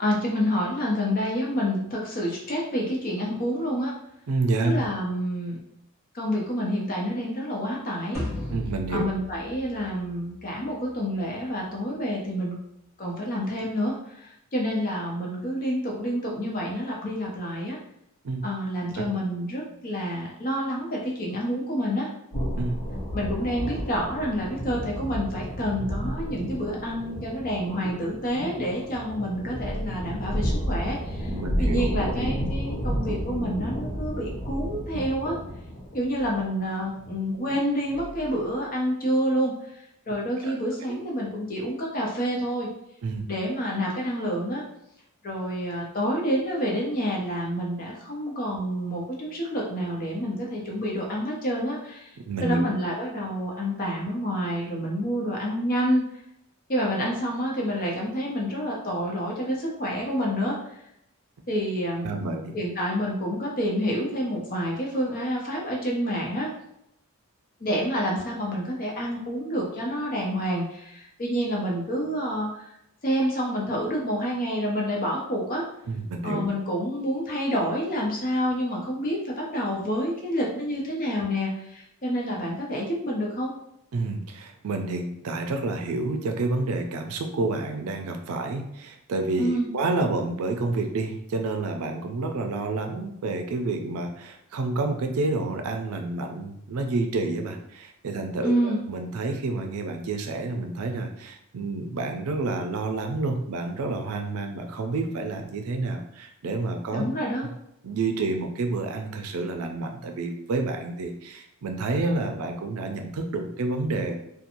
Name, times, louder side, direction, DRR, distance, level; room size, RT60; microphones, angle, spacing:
voice 1, 0.0-3.9 4.6-5.6 6.1-8.2 8.9-12.6 13.0-17.8 18.4-22.1 23.1-31.3 31.6-35.4 35.9-39.5 40.1-42.7 43.3-44.6 45.2-52.1 52.4-56.0 56.7-60.6 61.5-66.5 67.6-72.7 73.0-75.6 76.2-83.5 89.4-89.7 98.4-98.8 106.9-107.5, equal, 40° left, -2 dB, 0.7 m, -28 dB
voice 2, 4.3-4.7 8.5-9.1 18.2-18.4 19.0-19.1 22.5-22.7 31.3-31.9 40.4-40.6 40.9-41.0 43.0-43.3 52.3-52.6 62.0-62.5 75.9-76.5 83.9-107.0 107.4-107.5 107.8-114.1, right 3 dB, 80° right, 4 dB, 0.4 m, -29 dB
sound 1, 8.1-10.6, left 1 dB, ahead, 1.2 m, -35 dB
sound 2, 22.3-38.5, equal, 75° left, 0.8 m, -31 dB
2.8 x 2.2 x 2.6 m, 0.79 s
head